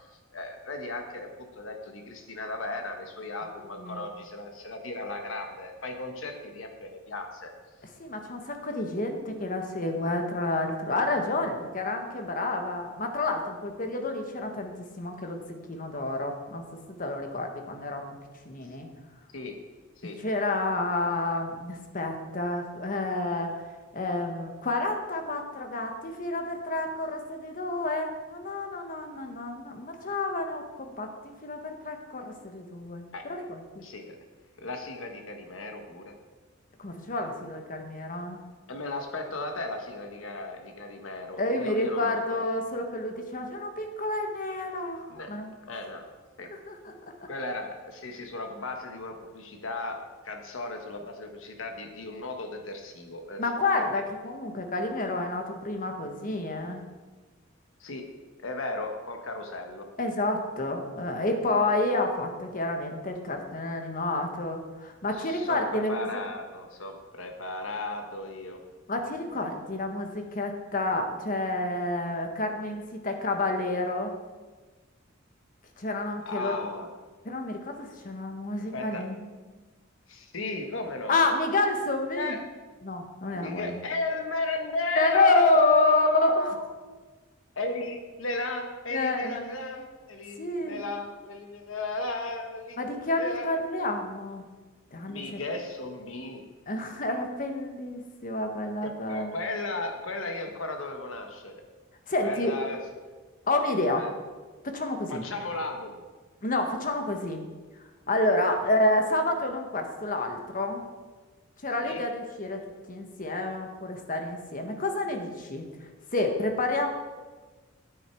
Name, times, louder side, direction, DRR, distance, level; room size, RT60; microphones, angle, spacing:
voice 1, 0.3-7.5 19.3-19.6 20.0-20.2 33.1-33.2 33.8-34.2 34.6-36.1 38.7-42.4 45.1-45.3 45.7-46.0 46.4-46.5 47.3-53.4 57.8-58.0 58.4-59.9 65.2-68.6 76.2-76.9 78.7-79.1 80.1-81.2 82.2-82.4 83.3-87.0 87.6-92.8 93.2-93.5 95.1-96.4 98.8-101.7 102.2-102.8 104.0-104.1 105.1-106.0 108.5-108.6 111.8-112.0, left 3 dB, 85° left, 4 dB, 1.3 m, -35 dB
voice 2, 8.0-14.7 15.0-15.4 15.7-18.2 18.4-18.9 20.2-23.5 23.9-33.8 36.8-38.4 41.4-45.5 46.5-46.9 47.2-47.3 53.4-56.8 60.0-66.2 68.9-74.1 75.8-76.6 77.2-79.3 81.1-82.4 82.8-83.8 84.9-86.5 88.9-89.5 90.4-90.8 92.8-94.5 94.9-95.4 96.7-99.3 102.1-102.5 103.5-104.1 104.6-105.2 106.4-107.4 108.1-110.8 111.6-115.6 116.1-116.9, left 2 dB, 45° left, 4 dB, 1.3 m, -29 dB
9.5 x 8.9 x 4.6 m, 1.3 s
head